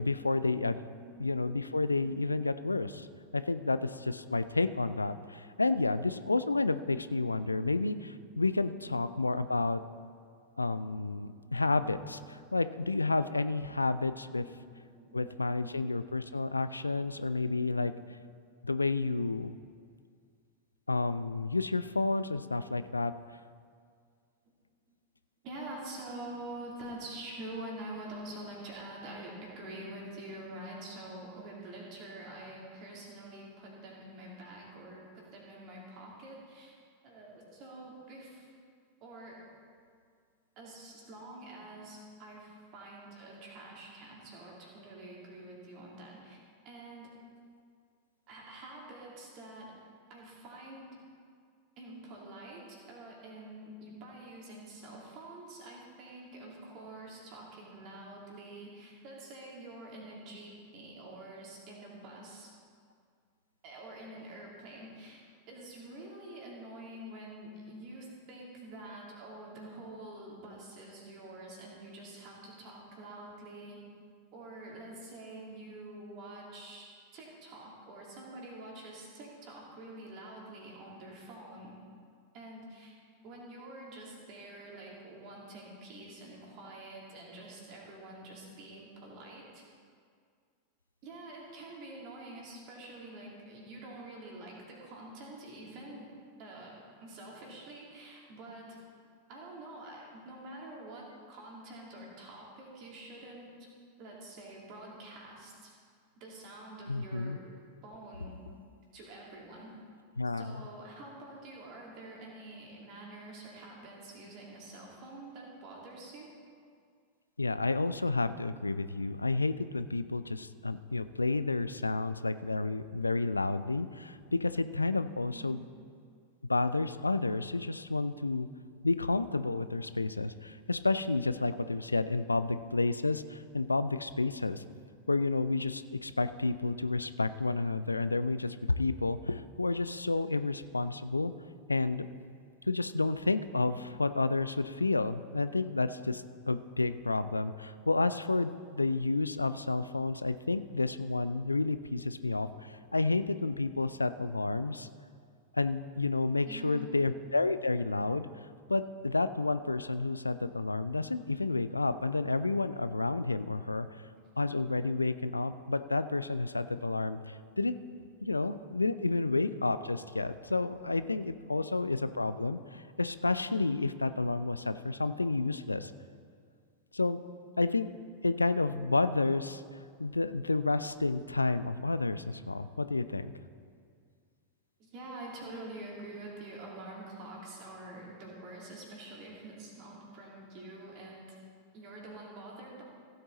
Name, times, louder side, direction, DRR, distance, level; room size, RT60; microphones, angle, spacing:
voice 1, 0.0-0.8 1.2-3.1 3.3-8.0 8.4-9.8 10.6-14.4 15.1-17.9 18.6-19.6 20.9-23.1 106.9-107.4 110.2-110.6 117.4-125.6 126.5-128.5 128.8-134.6 135.1-141.3 141.7-142.1 142.7-154.9 155.5-158.3 158.7-164.0 164.4-167.8 168.2-175.9 176.9-177.2 177.6-177.9 178.2-179.6 180.0-183.3, left 3 dB, 80° left, 13 dB, 0.3 m, -30 dB
voice 2, 0.9-2.6 8.7-9.2 11.6-11.9 14.1-14.7 14.9-15.8 17.5-18.1 25.4-36.7 37.0-38.5 39.0-39.5 40.6-47.1 48.3-49.7 50.1-51.0 51.8-62.5 63.6-65.2 65.5-73.8 74.3-81.8 82.3-82.9 83.2-89.6 91.0-96.1 96.4-98.8 99.3-103.7 104.0-105.7 106.2-107.4 107.8-108.4 108.9-109.7 110.2-116.3 125.3-125.6 156.4-156.9 164.2-164.3 184.8-191.4 191.7-192.8, right 1 dB, 40° right, -2 dB, 2.8 m, -47 dB
16.0 x 7.8 x 4.0 m, 2.1 s
figure-of-eight pair, 90°, 0 cm